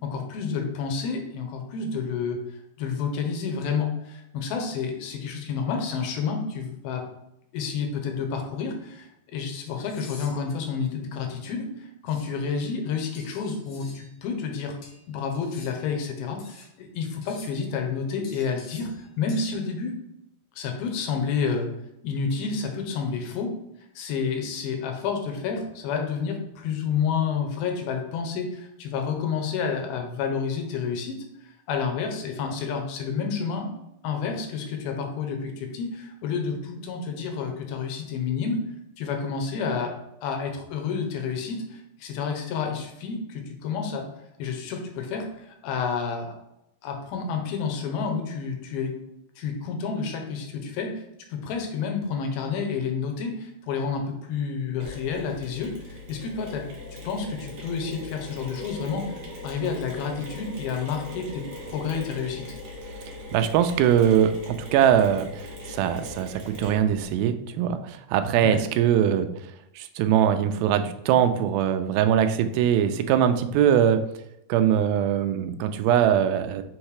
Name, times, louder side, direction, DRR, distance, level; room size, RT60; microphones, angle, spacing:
voice 1, 0.0-7.1 7.5-14.8 15.1-20.0 20.6-21.7 22.0-23.6 24.0-33.7 34.0-38.7 39.0-44.1 44.4-46.3 46.8-49.0 49.4-51.0 51.3-62.5 68.4-68.6, left 5 dB, 85° left, 4 dB, 2.9 m, -30 dB
sound 1, 8.3-8.4 9.5-10.6 12.1-12.3 13.1-14.1 14.8-15.9 16.4-16.7 17.2-17.7 18.2-19.0 19.3-19.5, left 3 dB, 65° left, 1.7 m, -49 dB
Mechanisms, 54.8-67.1, left 1 dB, 55° right, 3.3 m, -40 dB
voice 2, 63.3-69.3 69.8-74.0 74.5-76.6, right 9 dB, 85° right, 9 dB, 2.4 m, -22 dB
6.4 x 3.6 x 4.8 m, 0.84 s
omnidirectional pair, 4.3 m